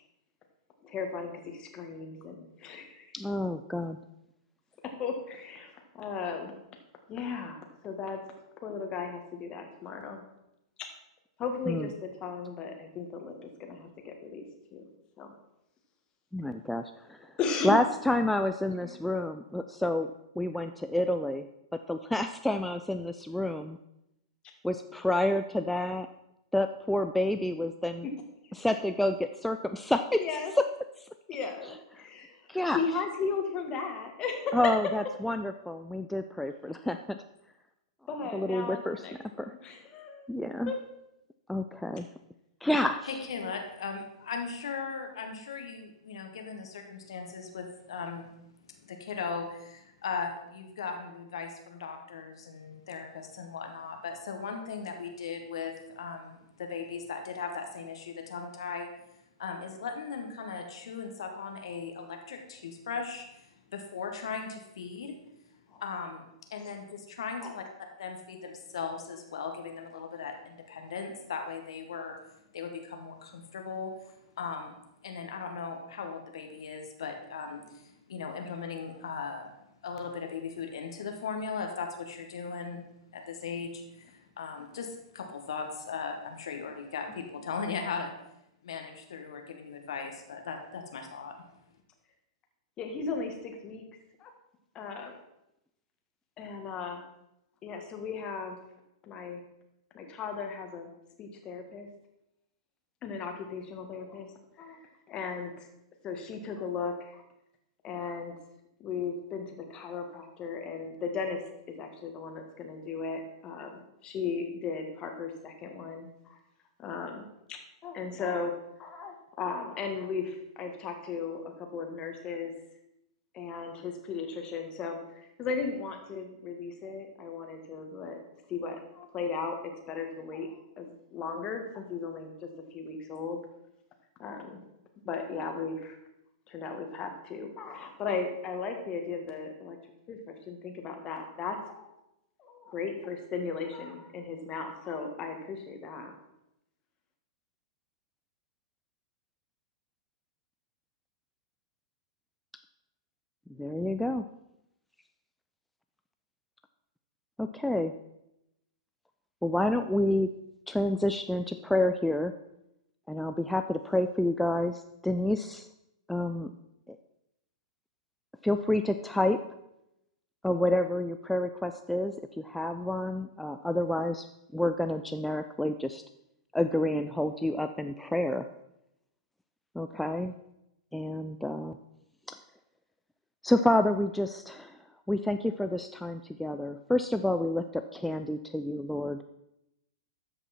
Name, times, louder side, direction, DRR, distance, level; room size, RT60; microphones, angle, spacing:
voice 1, 0.8-3.1 5.0-6.5 7.1-8.2 8.6-10.2 11.4-14.5 14.7-14.8 15.2-15.3 17.4-17.8 18.8-18.9 28.0-28.1 30.1-30.5 31.3-32.4 32.7-34.7 38.1-39.1 39.6-40.3 40.6-40.8 65.7-65.8 67.4-67.5 92.8-93.8 94.2-94.3 94.7-95.2 96.4-97.0 97.6-98.6 99.0-99.4 99.9-100.9 101.2-101.9 103.0-104.3 104.6-104.8 105.1-105.5 106.0-107.2 107.8-108.4 108.8-111.4 111.8-116.4 116.8-117.6 117.8-118.5 118.8-122.5 123.3-128.2 128.5-130.5 130.8-133.4 134.2-134.6 135.0-136.0 136.5-139.8 140.1-141.9 142.4-146.1, left 5 dB, 30° left, 4 dB, 1.7 m, -36 dB
voice 2, 3.1-4.0 11.7-11.9 16.3-17.2 17.6-20.1 20.4-21.5 21.7-23.8 24.6-26.1 26.5-28.1 28.6-30.2 30.6-30.7 32.5-32.8 34.5-37.2 38.3-39.1 39.4-39.5 40.3-40.7 41.5-42.1 42.6-43.1 153.6-154.2 157.4-157.9 159.4-160.3 160.7-162.3 163.1-165.7 166.1-166.5 166.9-167.0 168.4-169.4 170.4-174.3 174.5-176.0 176.5-178.5 179.8-180.3 180.9-181.8 182.3-182.4 183.4-184.8 185.1-189.2, left 1 dB, 5° left, 7 dB, 0.4 m, -29 dB
voice 3, 43.0-48.3 48.8-58.9 59.4-65.2 65.8-66.2 66.5-67.6 68.0-72.2 72.5-74.1 74.4-74.7 75.0-79.5 79.8-82.8 83.1-88.1 88.6-91.4, left 5 dB, 65° left, 4 dB, 1.5 m, -38 dB
13.0 x 5.3 x 4.2 m, 0.84 s
figure-of-eight pair, 110°, 3 cm